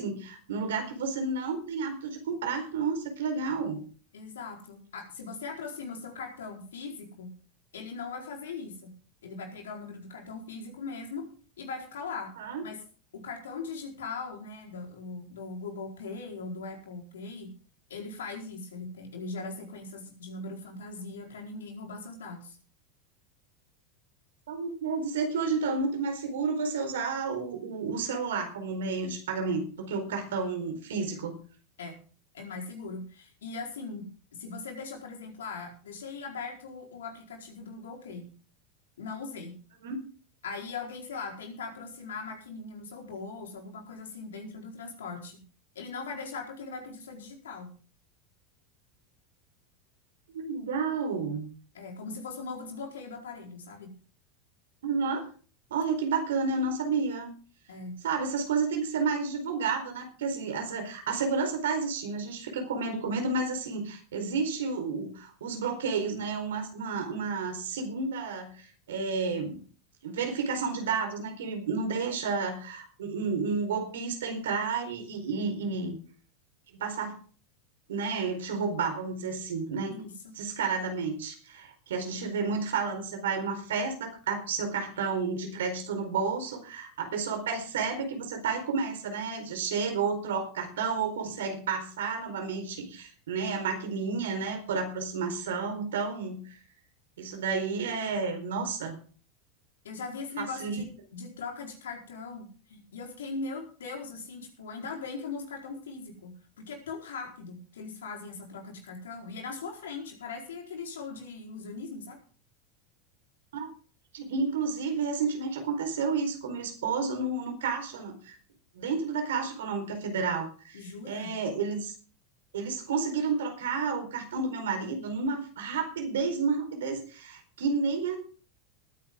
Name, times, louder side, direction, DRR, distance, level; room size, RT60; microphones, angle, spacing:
voice 1, 0.0-3.8 12.4-12.6 24.5-31.4 39.8-40.0 50.3-51.5 54.8-55.3 55.7-57.3 58.0-69.6 70.0-75.9 76.7-77.2 77.9-80.0 80.4-96.4 97.2-98.9 100.4-100.8 113.5-113.7 114.1-118.4 118.7-120.8 121.0-121.9 122.5-128.2, right 4 dB, 75° right, 5 dB, 4.4 m, -31 dB
voice 2, 4.1-7.3 7.7-8.9 9.2-11.3 11.6-12.3 12.6-12.8 13.1-17.5 17.9-22.6 31.8-32.0 32.3-38.3 39.0-39.6 40.4-45.4 45.7-47.7 51.7-53.9 57.7-58.0 79.9-80.3 99.8-100.9 101.1-112.2 120.7-121.4, left 4 dB, 75° left, 2 dB, 4.5 m, -40 dB
20.5 x 9.8 x 3.8 m, 0.39 s
hypercardioid pair, 85°, 0 cm